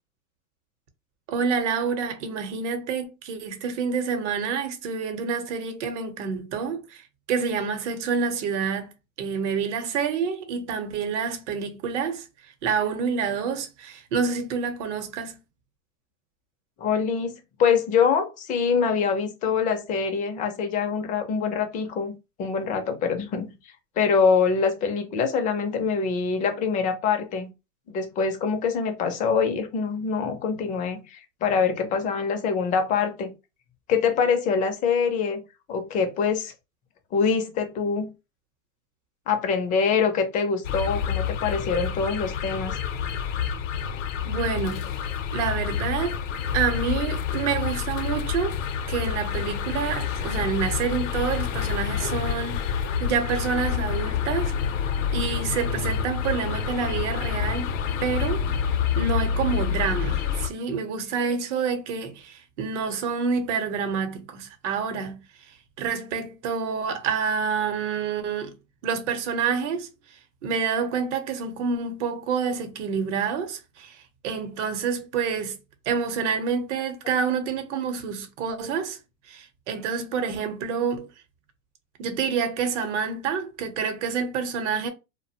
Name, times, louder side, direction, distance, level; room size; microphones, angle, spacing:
voice 1, 1.3-7.0 7.3-8.9 9.2-12.2 12.6-15.4 44.2-44.9 45.3-46.2 46.5-48.6 48.9-52.7 53.0-54.5 55.1-57.7 58.0-58.5 58.9-65.2 65.8-68.5 68.8-69.9 70.4-74.0 74.2-75.6 75.9-79.0 79.3-81.1 82.0-84.9, right 6 dB, 60° right, 0.9 m, -28 dB
voice 2, 16.8-22.1 22.4-23.5 24.0-27.5 27.9-33.3 33.9-35.4 35.7-36.5 37.1-38.1 39.3-42.8, left 6 dB, 20° left, 0.4 m, -24 dB
Moorgate - Shop alarm going off, 40.6-60.5, left 7 dB, 70° left, 0.6 m, -28 dB
2.4 x 2.1 x 2.7 m
hypercardioid pair, 125°, 40 cm